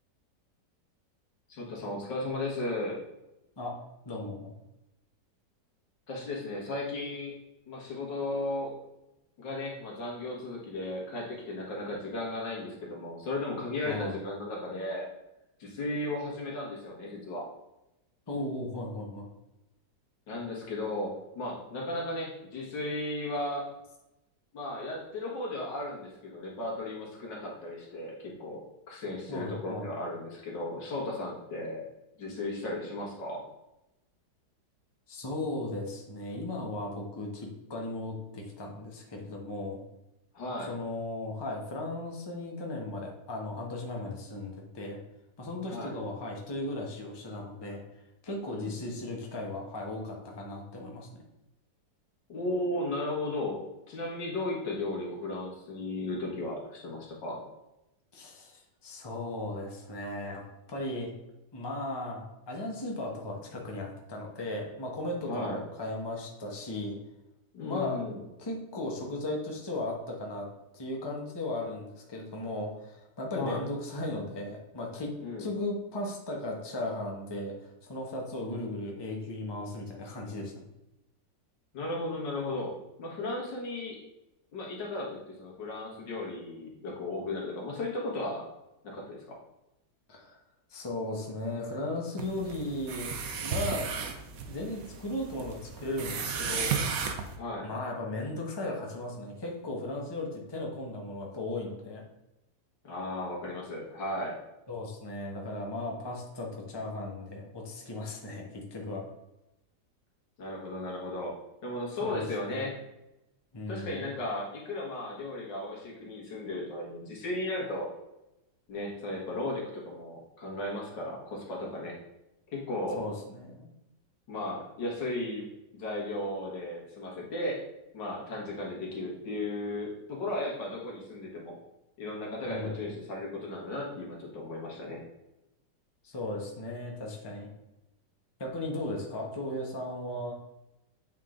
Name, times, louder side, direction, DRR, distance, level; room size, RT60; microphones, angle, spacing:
voice 1, 1.5-3.0 6.1-7.4 7.7-8.8 9.4-15.1 15.6-17.5 20.3-23.7 24.5-28.6 28.9-31.8 32.2-33.4 40.3-40.7 45.7-45.9 48.5-48.7 52.3-57.4 65.3-65.6 67.5-68.2 73.3-73.6 75.2-75.5 81.7-82.7 83.0-84.0 84.5-88.4 88.8-89.4 97.4-97.7 102.8-104.4 110.4-112.8 113.7-117.9 118.7-122.0 122.5-123.0 124.3-125.5 125.8-127.6 127.9-131.5 132.0-135.0, left 2 dB, 80° left, -3 dB, 2.3 m, -35 dB
voice 2, 4.0-4.5 13.8-14.2 18.3-19.3 29.3-29.9 35.1-39.8 40.6-45.0 45.4-47.8 48.2-51.1 58.1-60.4 60.7-61.1 61.5-67.0 67.6-68.0 68.4-70.5 70.7-75.1 75.4-80.6 90.1-90.4 90.7-93.9 94.5-96.8 97.6-102.0 104.7-109.0 112.0-112.7 113.5-114.1 122.9-123.7 132.4-133.0 136.0-137.5 138.4-140.3, left 1 dB, 15° left, -1 dB, 1.0 m, -36 dB
sound 1, 92.2-97.3, right 5 dB, 60° right, 1.1 m, -34 dB
8.3 x 3.8 x 3.7 m, 0.93 s
omnidirectional pair, 1.9 m